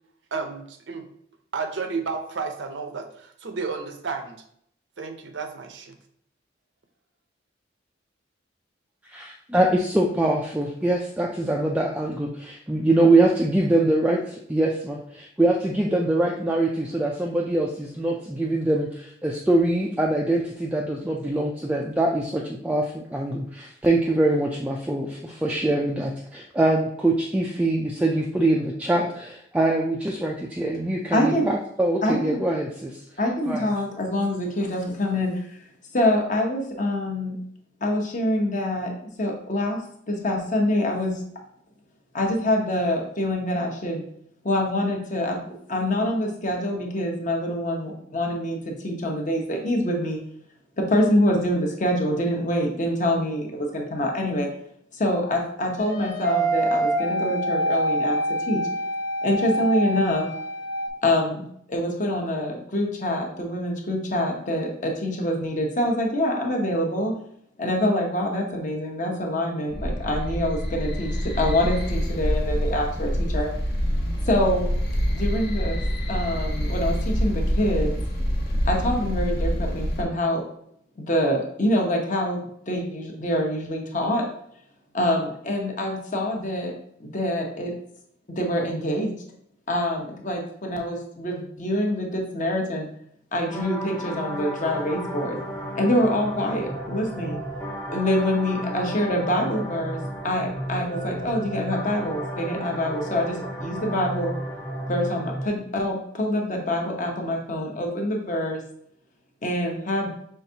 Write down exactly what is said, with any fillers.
um in our journey about Christ and all that, so they understand. Thank you. That's my shit. That is so powerful. Yes, that is another angle. You know, we have to give them the right, yes, man. We have to give them the right narrative so that somebody else is not giving them a story, an identity that does not belong to them. That is such a powerful angle. Thank you very much, Ma, for, for, for sharing that. Um, Coach Ife, you said you put it in the chat. I will just write it here. You can impact. Oh, okay, I, yeah, go ahead, sis. I can talk as long as the kid doesn't come in. So I was um I was sharing that. So last this past Sunday, I was I just had the feeling that I should. Well, I wanted to. I'm not on the schedule because my little one wanted me to teach on the days that he's with me. The person who was doing the schedule didn't wait, didn't tell me it was going to come out anyway. So I, I told myself that I was going to go to church early and ask to teach. Interestingly enough, um, it was put on the group chat, the women's group chat, that a teacher was needed. So I was like, yeah, I'm available. And I felt like, wow, that's amazing. That's alignment. Like, I knew I was going to teach, t- I wanted to teach today, and then they asked for a teacher. So during this, um, when I was teaching the kids, I taught them very differently from how the, you know, like how they usually, they are usually taught. Um, and I saw that, that it's, they were engaged. Um, like when I was reviewing the Good Samaritan, I drew pictures on the dry erase board, and they were all quiet, listening. And then when we I shared a Bible verse, I, I was like, oh, do you guys have Bibles? They didn't have Bibles, so I just used the Bible verse on my put I pulled up that Bible app on my phone, opened the verse, and have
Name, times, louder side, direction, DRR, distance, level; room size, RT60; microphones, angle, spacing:
voice 1, 0.3-1.1 1.5-4.4 5.0-5.9, right 4 dB, 65° right, 6 dB, 0.6 m, -32 dB
voice 2, 9.1-14.2 14.5-33.0 33.5-33.6, right 2 dB, 5° right, -1 dB, 0.3 m, -23 dB
voice 3, 31.1-31.5 32.0-32.4 33.2-35.4 35.9-37.4 37.8-39.8 40.1-41.2 42.1-44.0 44.4-50.2 50.8-54.5 54.9-58.7 59.2-60.3 61.0-61.4 61.7-67.1 67.6-73.5 74.2-74.7 75.1-75.8 76.1-78.0 78.7-80.4 81.0-84.3 84.9-86.7 87.0-87.7 88.3-89.1 89.7-92.9 93.3-95.4 95.8-97.4 97.9-100.0 100.2-104.3 104.9-108.6 109.4-110.1, left 1 dB, 40° left, 1 dB, 0.9 m, -25 dB
sound 1, 55.8-60.9, right 1 dB, 85° left, 0.9 m, -26 dB
sound 2, 69.7-80.0, equal, 60° left, 1.2 m, -26 dB
sound 3, 93.5-105.5, right 1 dB, 15° left, 0.8 m, -33 dB
5.7 x 3.4 x 2.8 m, 0.68 s
head